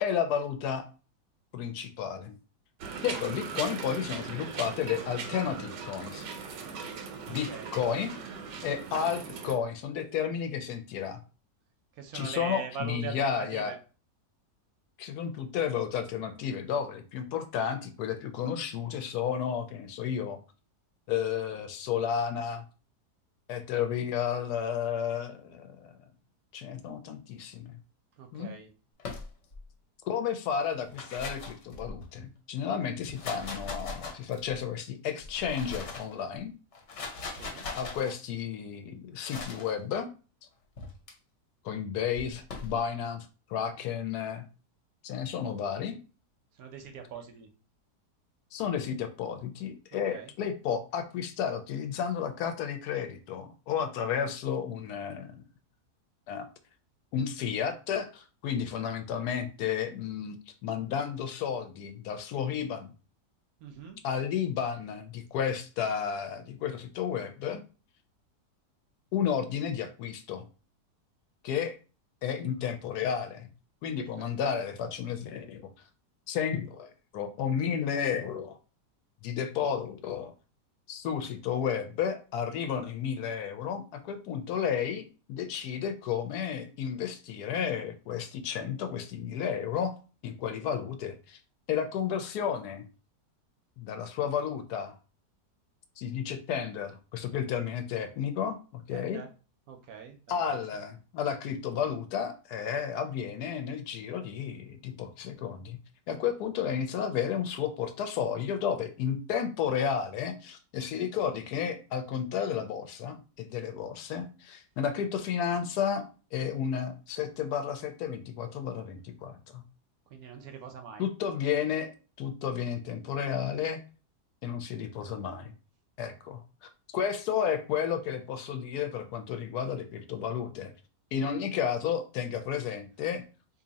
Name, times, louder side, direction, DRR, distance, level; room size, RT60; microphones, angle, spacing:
voice 1, 0.0-0.9 1.5-2.4 3.0-6.3 7.3-8.2 8.6-11.2 12.1-13.7 15.0-20.4 21.1-22.6 23.5-25.9 26.5-27.8 28.3-28.5 30.0-36.5 37.8-40.1 41.6-44.4 45.0-46.0 48.5-55.3 56.3-56.5 57.1-60.4 60.6-62.9 64.0-67.6 69.1-70.4 71.4-71.8 72.2-73.5 73.8-75.7 76.3-78.6 79.2-80.3 80.9-90.0 90.2-91.4 91.7-92.9 93.8-94.9 96.0-99.2 100.3-105.8 106.1-119.6 121.0-121.9 122.2-123.8 124.4-125.5 126.0-130.7 131.1-133.2, left 8 dB, 75° left, 7 dB, 1.1 m, -32 dB
sound 1, 2.8-9.5, right 5 dB, 85° right, 1.3 m, -39 dB
voice 2, 7.3-7.7 12.0-13.8 28.2-28.7 37.3-37.7 46.6-47.5 49.9-50.3 63.6-64.0 74.0-74.3 98.9-99.3 99.7-100.8 120.1-121.1, right 6 dB, 70° right, 5 dB, 1.0 m, -42 dB
sound 2, 29.0-29.7 30.7-32.2 32.9-34.6 35.2-36.1 36.7-38.1 39.2-39.7 40.8-41.1 42.2-42.8, left 3 dB, 55° left, 1.0 m, -40 dB
2.7 x 2.7 x 3.9 m, 0.35 s
omnidirectional pair, 1.7 m